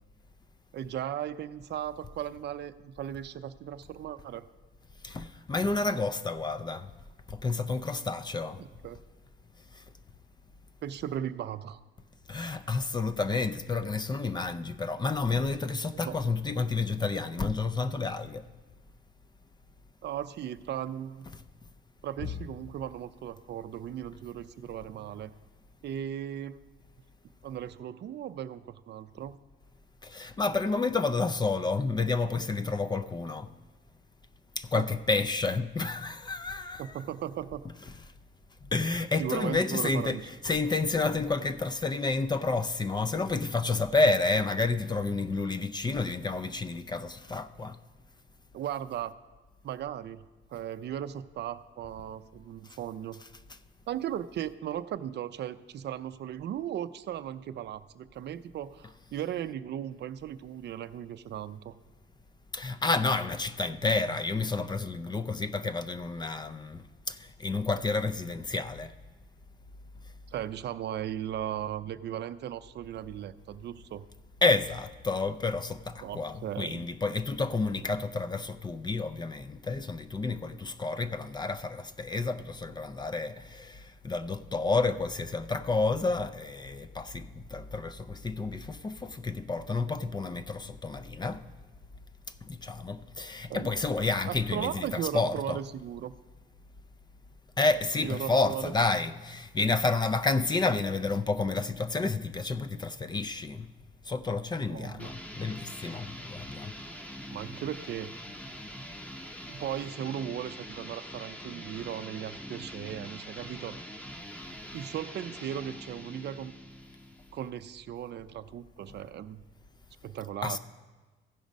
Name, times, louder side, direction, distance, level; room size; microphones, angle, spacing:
voice 1, 0.7-4.5 8.6-9.0 10.8-11.8 16.0-16.2 20.0-21.3 22.0-25.3 25.8-26.6 27.4-29.4 34.8-34.9 36.8-37.6 39.2-40.2 48.5-49.1 49.6-50.2 50.5-53.2 53.9-61.7 70.3-74.1 76.0-76.8 93.5-93.7 94.2-96.1 98.0-98.7 99.6-99.7 104.7-105.1 107.3-108.1 109.5-113.8 114.7-116.5 117.3-119.4 120.0-120.6, right 10 dB, 60° right, 0.4 m, -37 dB
voice 2, 5.0-6.9 7.3-8.6 9.7-9.8 12.3-18.4 30.0-33.5 34.6-36.9 38.6-40.2 40.4-47.8 62.5-68.9 74.4-91.4 92.4-95.6 97.6-103.7 104.0-106.8 120.4-120.6, left 3 dB, 20° left, 0.4 m, -30 dB
sound 1, 105.0-117.5, equal, 5° left, 0.8 m, -44 dB
15.0 x 5.1 x 5.3 m
cardioid pair, 90°, 20 cm